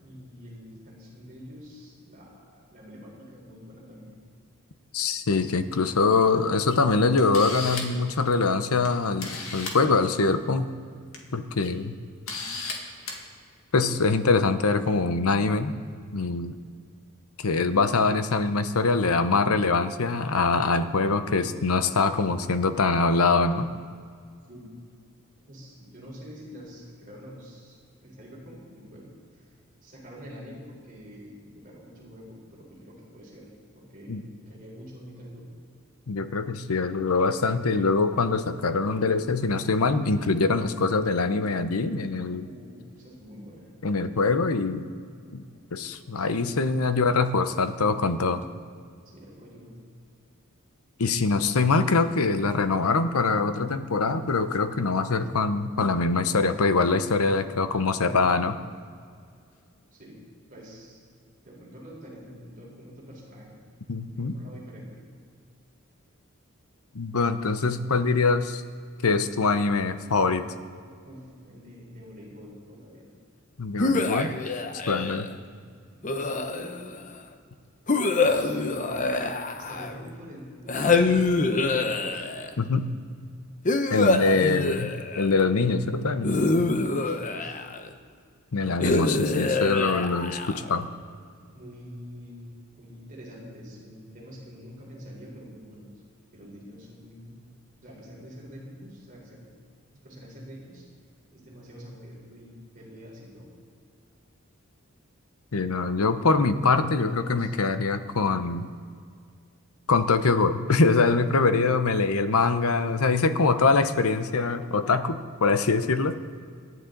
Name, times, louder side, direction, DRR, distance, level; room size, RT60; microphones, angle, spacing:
voice 1, 0.0-4.2 24.5-24.7 25.5-29.5 29.8-33.5 33.7-35.5 42.4-43.8 46.2-46.4 49.0-49.8 59.9-61.0 61.4-63.6 64.1-65.1 71.0-73.1 75.1-75.3 76.0-77.1 78.1-79.0 79.6-82.3 84.1-84.7 86.3-87.6 91.5-95.9 96.3-97.4 97.8-99.5 100.0-100.9 101.3-103.5 107.2-107.6, equal, 40° right, -3 dB, 4.1 m, -46 dB
voice 2, 4.9-10.7 11.3-11.9 13.7-15.7 16.1-16.5 17.4-23.7 34.1-34.2 36.1-42.5 43.8-44.9 45.3-45.4 45.7-48.4 51.0-58.6 63.9-64.4 66.9-68.6 69.0-70.4 73.6-74.3 74.9-75.3 82.6-82.9 83.9-84.9 85.2-86.5 88.5-90.9 105.5-108.7 109.9-116.2, left 4 dB, 85° left, 10 dB, 0.8 m, -23 dB
Camera, 6.7-6.8 7.2-8.0 8.8-8.9 9.2-9.8 10.9-11.2 11.6-11.7 12.3-12.7 13.1-13.2, left 4 dB, 70° left, 2.1 m, -34 dB
sound 1, 73.8-75.3 76.0-77.0 77.9-80.1 80.7-82.5 83.7-85.4 86.2-87.9 88.8-90.8, left 3 dB, 35° left, 0.8 m, -25 dB
27.0 x 11.0 x 4.0 m, 2.2 s
head